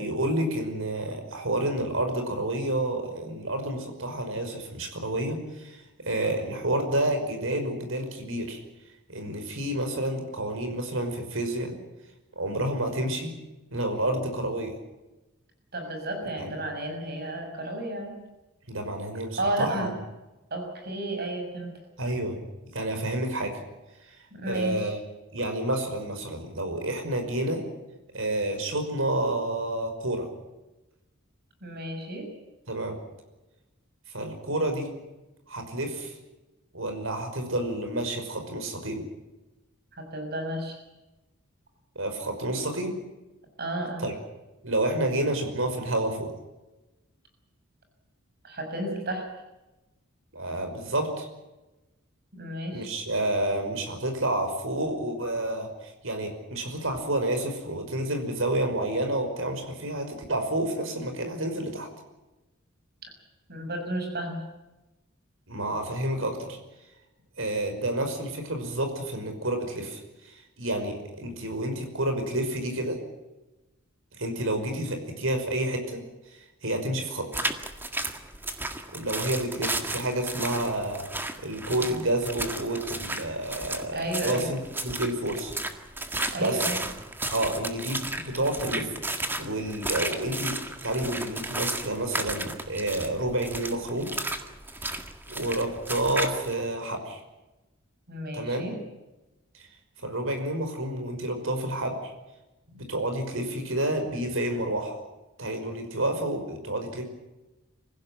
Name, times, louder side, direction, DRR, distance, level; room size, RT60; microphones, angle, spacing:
voice 1, 0.0-8.6 9.1-11.7 12.4-13.3 13.7-14.8 16.4-16.6 18.7-19.9 22.0-22.4 22.7-23.5 24.0-24.2 24.5-25.0 25.3-27.6 28.1-30.3 32.7-32.9 34.1-34.9 35.5-36.1 36.7-39.1 42.0-43.0 44.0-44.1 44.6-46.3 50.3-51.3 52.7-61.9 65.5-66.6 67.4-73.0 74.1-76.0 76.6-77.4 78.9-84.6 84.8-85.5 86.4-86.6 87.3-94.1 95.3-97.2 98.3-98.7 100.0-102.1 102.7-105.0 105.4-107.0, right 1 dB, 70° right, 5 dB, 5.6 m, -29 dB
voice 2, 15.7-18.2 19.4-19.9 20.5-21.8 24.3-24.9 31.6-32.3 40.0-40.8 43.6-44.1 48.4-49.3 52.3-52.9 63.5-64.4 83.9-84.5 86.3-86.8 98.1-98.8, right 1 dB, 50° right, 4 dB, 6.3 m, -32 dB
steps on wet area, 77.3-96.5, right 2 dB, 10° right, 1.8 m, -34 dB
25.0 x 16.0 x 9.4 m, 1.0 s
head